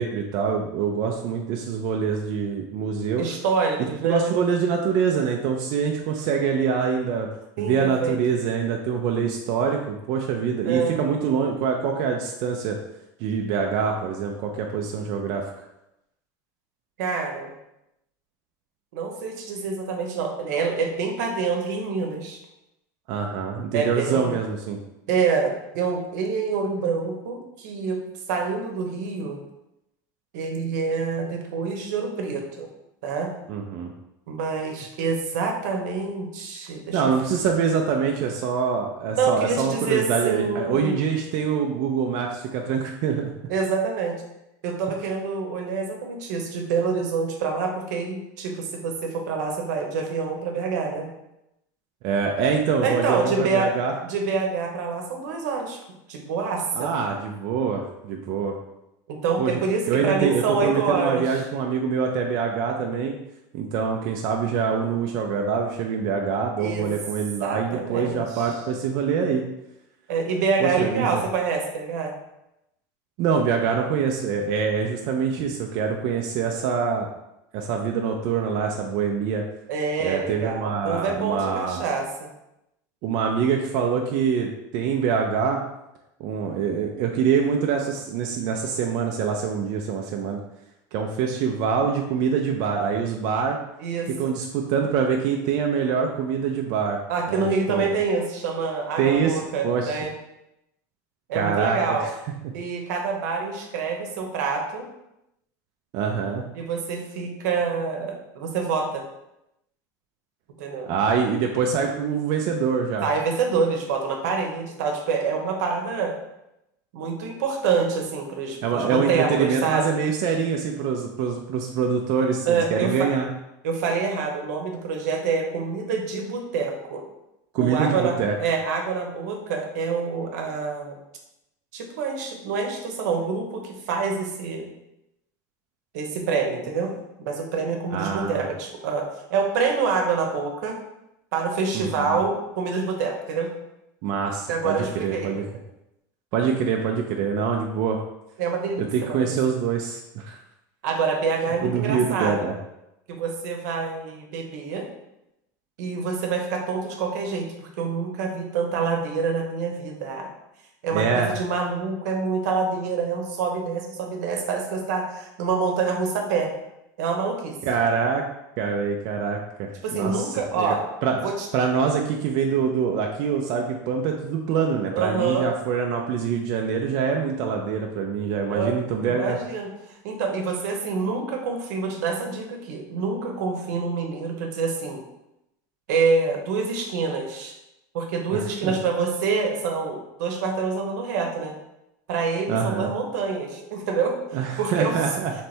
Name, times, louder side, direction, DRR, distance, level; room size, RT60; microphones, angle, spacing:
voice 1, 0.0-3.3 4.0-7.3 7.6-12.8 13.2-15.5 23.1-24.8 33.5-33.9 36.9-43.3 52.0-53.9 56.7-58.6 59.4-59.5 59.9-63.1 63.5-69.4 70.6-71.2 73.2-77.1 77.5-79.4 80.0-81.8 83.0-85.6 86.2-90.4 90.9-93.6 94.2-97.0 97.3-97.9 99.0-100.0 101.3-102.1 105.9-106.4 110.9-113.1 118.6-123.3 127.5-128.3 137.9-138.5 141.7-142.2 144.0-144.8 145.0-145.4 146.3-148.0 148.8-150.4 151.6-152.5 160.9-161.3 167.6-168.2 168.6-170.8 171.0-171.2 171.5-179.4 188.3-188.7 192.5-192.9 194.3-195.3, right 6 dB, 50° right, 2 dB, 0.4 m, -25 dB
voice 2, 3.2-4.3 7.6-8.2 10.6-11.0 17.0-17.5 18.9-22.4 23.7-24.3 25.1-28.0 28.3-29.4 30.3-32.7 33.0-33.3 34.3-37.0 39.1-41.0 43.5-44.2 44.6-51.1 52.8-53.7 54.0-55.8 56.1-56.9 59.1-61.3 66.6-66.9 67.4-68.5 70.1-72.1 79.7-82.3 93.8-94.3 97.1-100.1 101.3-102.1 102.5-104.9 106.5-109.0 110.6-110.9 113.0-116.1 116.9-119.9 122.5-123.1 123.6-127.0 127.6-131.0 131.7-134.7 135.9-137.0 137.2-140.8 141.3-143.5 144.5-145.3 148.4-149.3 150.8-152.4 153.1-154.9 155.8-160.3 160.8-166.5 167.0-167.5 169.8-170.8 171.2-171.5 174.9-175.5 178.5-179.7 180.0-185.0 185.9-187.5 187.9-191.5 192.1-194.1 194.6-195.0, right 5 dB, 85° right, 2 dB, 0.9 m, -26 dB
3.2 x 3.2 x 4.4 m, 0.88 s
supercardioid pair, 155°, 9 cm